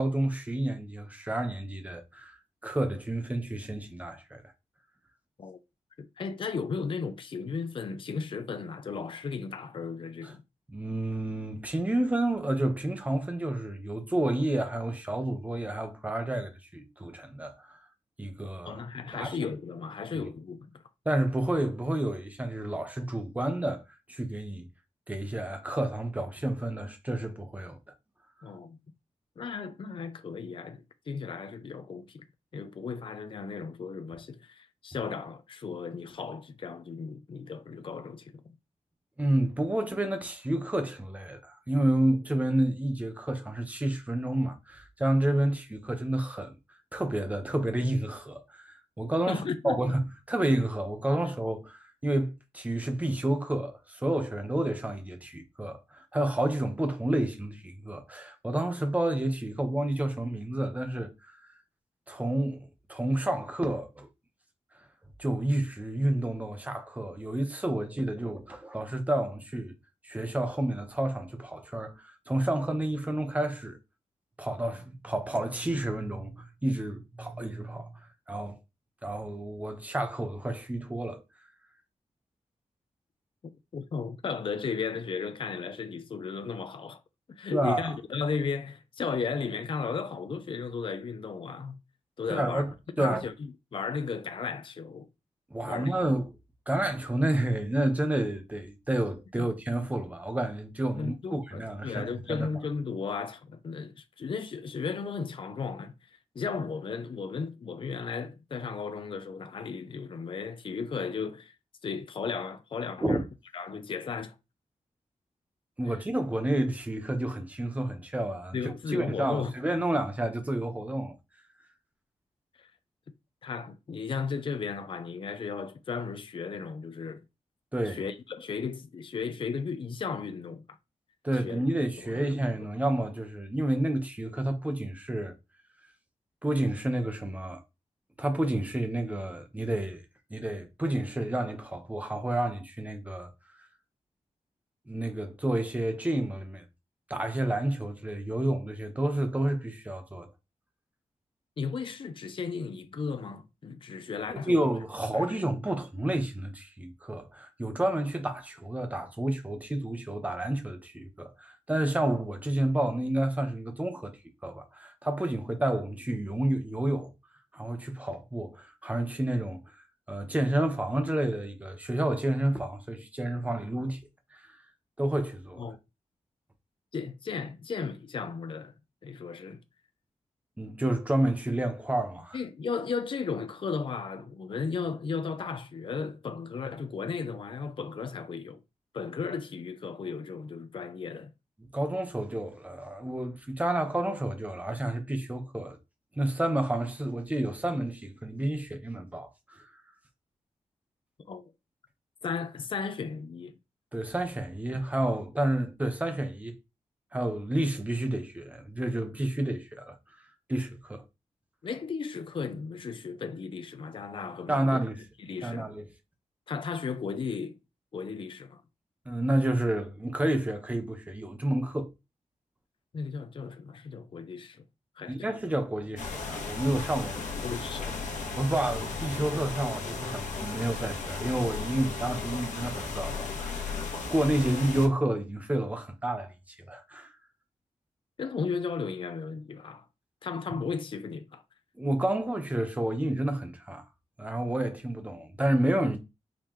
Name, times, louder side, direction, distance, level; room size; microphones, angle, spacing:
voice 1, 0.0-2.3 2.6-4.4 10.7-17.8 18.2-18.8 19.1-19.4 21.1-23.8 24.1-24.7 25.1-27.8 39.2-46.5 46.9-61.1 62.1-64.1 65.2-69.7 70.0-73.8 74.4-77.9 78.3-78.6 79.0-81.2 87.5-87.9 92.3-92.7 93.0-93.2 95.5-96.3 96.7-102.5 113.0-113.2 115.8-118.6 118.9-121.2 127.7-128.0 131.2-135.4 136.4-137.6 138.2-140.0 140.3-143.3 144.9-146.6 147.1-150.3 154.4-164.1 164.4-167.1 167.5-169.6 170.1-174.0 174.3-174.5 175.0-175.7 180.6-182.4 191.6-195.8 196.2-199.3 199.6-199.7 203.9-206.6 207.1-210.0 210.5-211.0 214.5-215.0 215.4-215.8 219.1-221.9 225.1-227.3 227.8-227.9 228.3-233.8 234.1-237.1 241.8-243.8 244.2-246.0, right 1 dB, 10° right, 0.7 m, -30 dB
voice 2, 6.0-10.4 18.7-20.8 28.4-28.8 29.4-32.3 32.5-38.6 49.3-49.8 83.7-87.0 87.3-91.8 92.2-92.6 93.0-95.1 95.7-95.9 99.4-99.5 101.0-105.9 106.3-111.5 111.8-113.2 113.5-114.4 115.9-116.0 118.5-119.5 122.6-122.7 123.4-127.2 127.9-130.6 131.3-131.6 132.0-132.4 151.6-154.7 155.1-155.4 175.6-175.8 176.9-178.7 179.0-179.6 182.3-188.6 188.9-191.3 201.3-201.5 202.2-203.6 211.6-214.8 215.2-215.7 216.5-217.6 217.9-218.6 222.9-224.6 225.0-225.3 227.3-227.8 238.2-239.9 240.2-241.4, left 5 dB, 45° left, 0.5 m, -35 dB
sound 1, 226.0-234.9, left 4 dB, 90° left, 1.1 m, -35 dB
4.9 x 2.9 x 3.7 m
wide cardioid pair, 165°, 13 cm